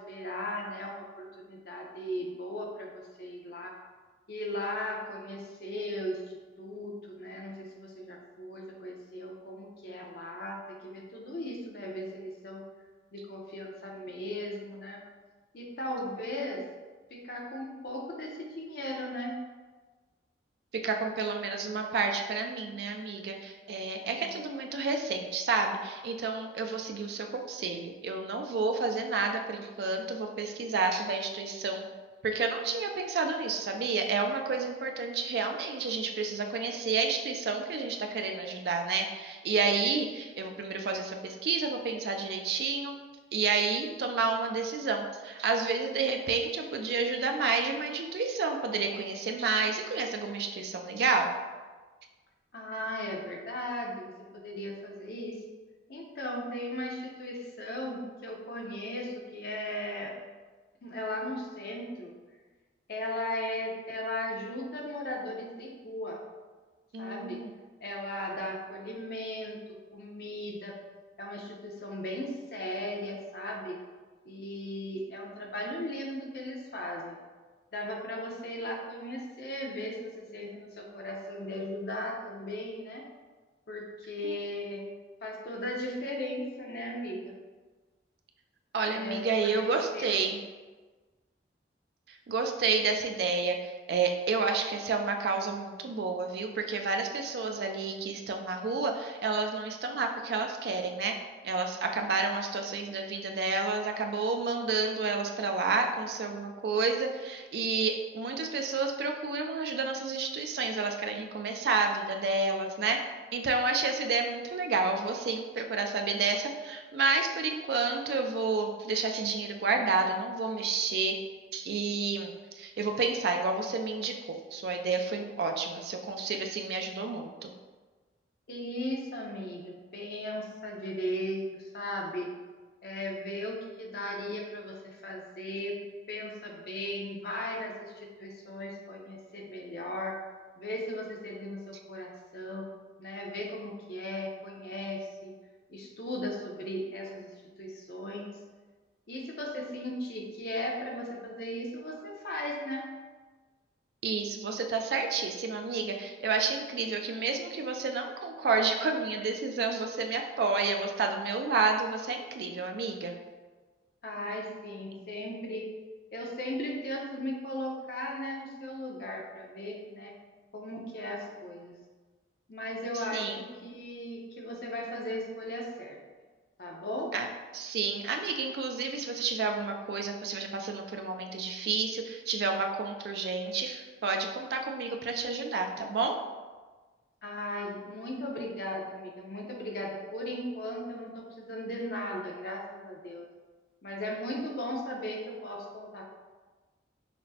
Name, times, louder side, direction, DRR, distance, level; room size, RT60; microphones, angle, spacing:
voice 1, 0.0-3.7 4.3-6.2 6.6-12.6 13.1-15.0 15.5-16.6 17.1-19.4 24.0-24.4 52.5-55.4 55.9-60.1 60.8-62.1 62.9-66.2 67.0-67.4 67.8-69.6 69.9-70.8 71.2-73.8 74.3-77.2 77.7-83.0 83.7-84.8 85.2-87.3 88.9-90.1 128.5-132.3 132.8-135.8 136.1-140.1 140.6-142.7 143.0-145.3 145.7-148.3 149.1-152.9 164.0-165.7 166.1-170.1 170.5-171.7 172.5-176.0 176.6-177.1 187.2-193.3 193.8-196.1, left 1 dB, 60° left, 0 dB, 0.7 m, -37 dB
voice 2, 20.8-31.9 32.2-43.0 43.3-51.3 66.9-67.5 84.2-84.3 88.7-90.4 92.1-101.1 101.4-113.0 113.3-121.1 121.5-127.5 154.0-163.1 173.1-173.4 177.1-177.3 177.5-186.2, right 4 dB, 65° right, 4 dB, 0.3 m, -30 dB
5.8 x 2.1 x 2.7 m, 1.3 s
head